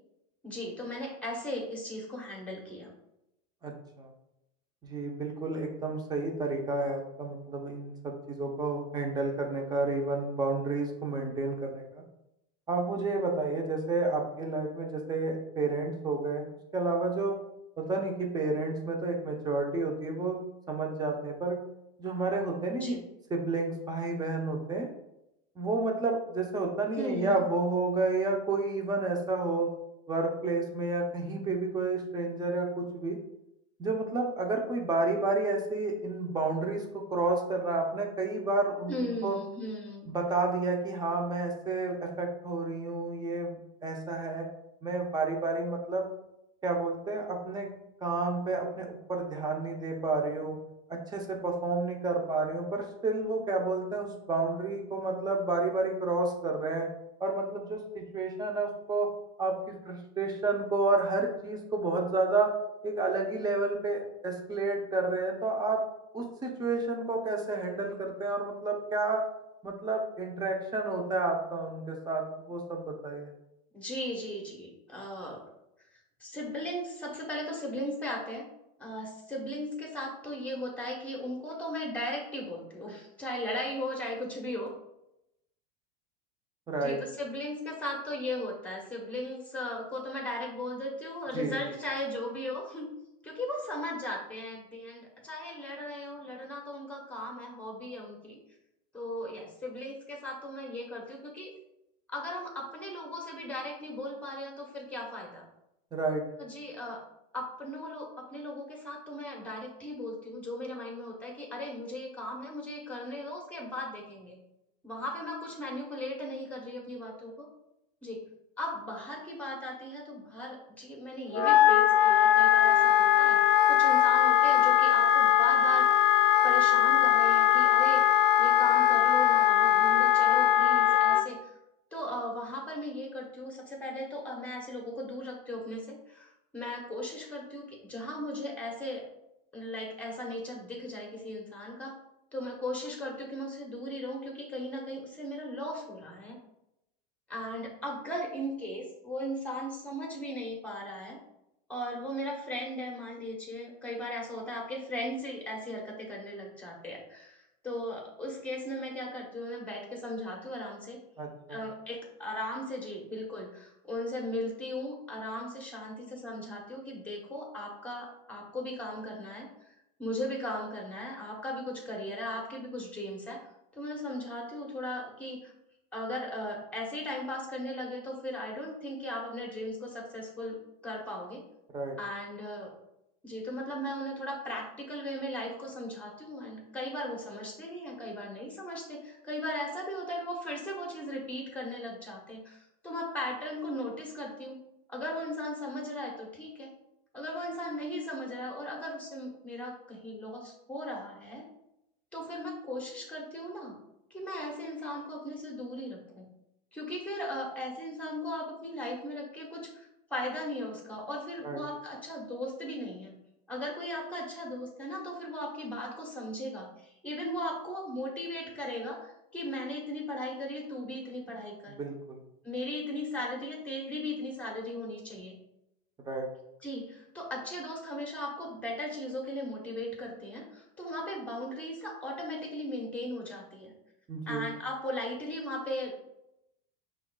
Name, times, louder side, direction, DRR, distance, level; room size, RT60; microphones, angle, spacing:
voice 1, 0.4-2.9 22.8-22.9 27.0-27.4 38.9-40.1 73.7-75.4 75.9-78.4 78.8-84.7 86.8-92.9 93.2-98.4 98.9-101.5 102.1-105.4 106.4-107.0 107.3-114.4 114.8-117.5 118.0-118.2 118.6-126.0 126.4-131.5 131.9-139.0 139.5-141.9 142.3-146.4 147.3-151.2 151.7-161.0 161.5-169.7 170.0-173.4 173.7-175.5 175.9-180.6 180.8-181.4 182.0-182.7 183.2-194.6 194.9-196.7 197.1-201.5 202.1-203.7 204.1-206.2 206.7-213.1 213.5-221.8 222.4-225.3 226.6-233.7 234.3-235.9, left 1 dB, 5° left, 0 dB, 1.1 m, -37 dB
voice 2, 3.6-4.1 4.8-12.0 12.7-16.5 16.7-17.4 17.8-20.4 20.7-21.6 22.0-23.0 23.3-24.9 25.6-29.7 30.1-33.2 33.8-39.4 40.1-44.5 44.8-46.1 46.6-47.7 48.0-50.6 50.9-56.9 57.2-59.1 59.4-62.5 62.8-65.8 66.1-69.2 69.6-73.3 86.7-87.0 91.3-91.6 105.9-106.2 161.2-161.6 181.7-182.0 211.4-211.6 221.8-222.2 226.1-226.3 234.1-234.5, right 3 dB, 20° right, 1 dB, 0.7 m, -30 dB
Wind instrument woodwind instrument, 121.3-131.2, left 11 dB, 60° left, 0.5 m, -21 dB
5.7 x 2.5 x 2.3 m, 0.84 s
supercardioid pair, 125°, 21 cm